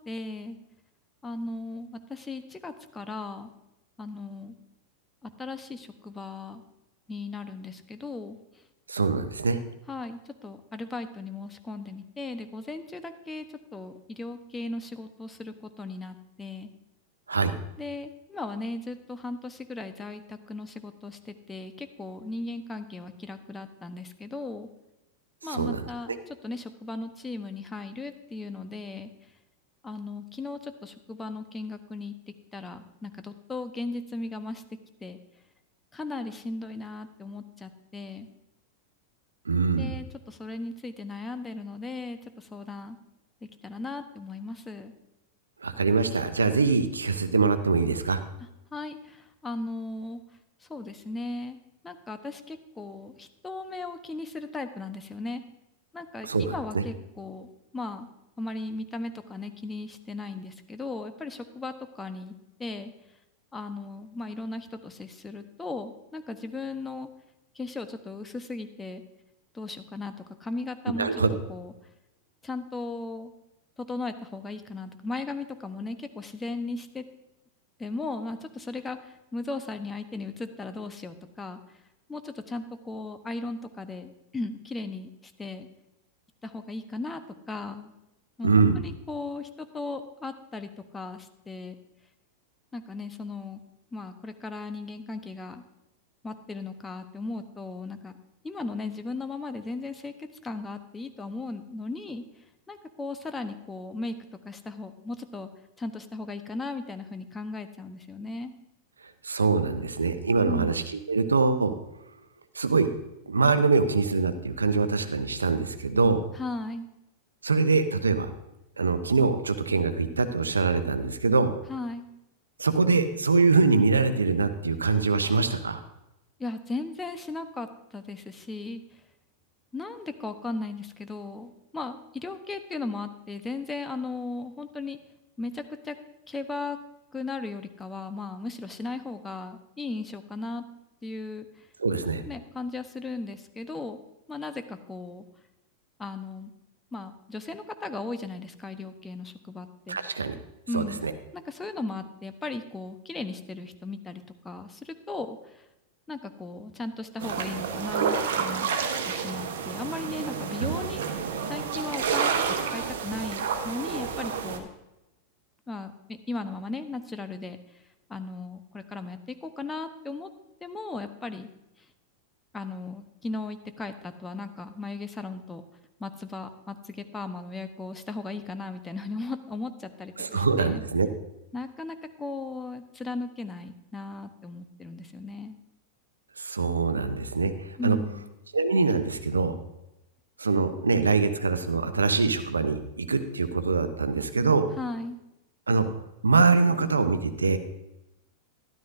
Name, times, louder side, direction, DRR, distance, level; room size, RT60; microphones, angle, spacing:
voice 1, 0.1-0.6 1.2-3.5 4.0-4.6 5.2-6.6 7.1-8.4 9.9-16.7 17.8-24.7 25.4-29.1 29.8-32.1 32.5-34.6 35.0-35.2 35.9-38.3 39.7-43.0 43.6-44.9 48.7-50.2 50.7-51.6 51.8-55.4 55.9-57.5 57.7-58.1 58.4-62.3 62.6-62.9 63.5-67.1 67.5-69.0 69.5-71.2 71.5-71.7 72.4-73.3 73.8-77.0 77.8-81.6 82.1-85.7 86.4-87.9 88.4-91.8 92.7-93.6 93.9-95.6 96.2-98.1 98.4-102.2 102.7-105.5 105.8-108.5 110.4-110.8 116.3-116.9 121.7-122.1 126.4-128.8 129.7-135.0 135.4-136.0 136.3-136.8 137.1-140.6 141.0-141.7 142.3-144.0 144.3-145.2 146.0-146.5 146.9-150.0 150.7-151.0 151.3-155.6 156.1-158.7 159.0-164.7 165.7-167.6 168.1-170.3 170.6-171.5 172.5-175.6 176.0-180.8 181.5-185.5 187.8-188.2 194.8-195.2, left 3 dB, 15° left, 8 dB, 1.0 m, -37 dB
voice 2, 8.9-9.6 17.3-17.5 25.5-26.2 39.5-39.9 45.6-48.2 56.2-56.8 71.0-71.3 88.4-88.8 109.2-111.7 112.5-112.9 113.3-116.2 117.4-118.3 118.8-121.5 122.6-125.8 141.8-142.2 149.9-150.3 150.7-151.1 160.6-160.8 180.2-181.1 186.4-188.0 188.5-189.5 190.4-194.7 195.7-195.9 196.2-197.6, right 4 dB, 90° right, 11 dB, 0.7 m, -24 dB
sound 1, 157.2-164.6, right 6 dB, 70° right, 1.1 m, -29 dB
12.5 x 12.0 x 2.6 m, 0.92 s
hypercardioid pair, 95°, 0 cm